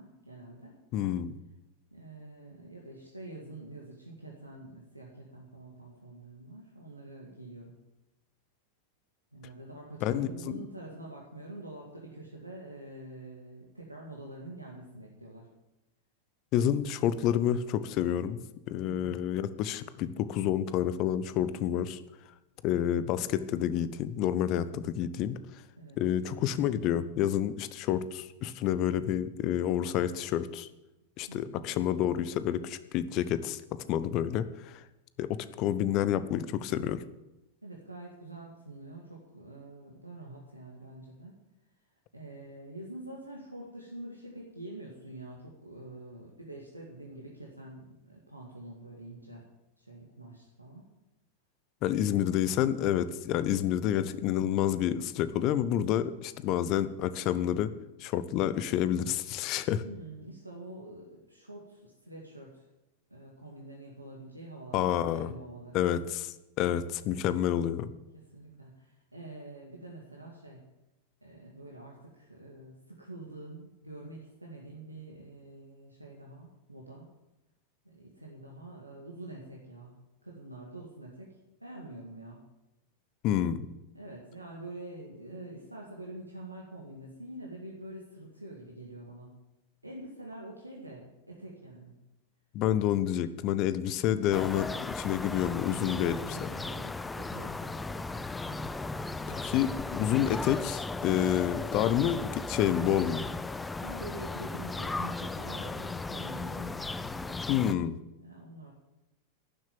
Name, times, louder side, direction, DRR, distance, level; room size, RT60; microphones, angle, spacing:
voice 1, 0.0-0.7 1.9-7.8 9.3-15.5 18.8-19.2 25.8-26.0 31.3-31.7 37.6-41.4 42.1-49.4 49.8-50.9 52.2-52.3 53.8-54.1 59.8-62.7 63.1-65.8 68.3-70.6 71.2-77.1 77.9-79.9 80.2-81.3 81.6-82.4 83.9-89.3 89.8-91.9 95.8-98.8 99.2-100.4 103.8-107.8 108.2-108.7, right 2 dB, 85° right, -2 dB, 2.2 m, -46 dB
voice 2, 0.9-1.3 10.0-10.6 16.5-22.0 22.6-25.4 26.0-30.7 31.2-34.8 35.2-37.0 51.8-57.7 58.0-59.8 64.7-65.3 65.7-67.9 83.2-83.7 92.5-96.5 99.5-103.3 107.5-108.0, left 10 dB, 40° left, 14 dB, 0.8 m, -29 dB
sound 1, 94.3-107.7, left 3 dB, 10° left, 0.5 m, -36 dB
12.0 x 7.4 x 9.7 m, 0.97 s
figure-of-eight pair, 90°, 0 cm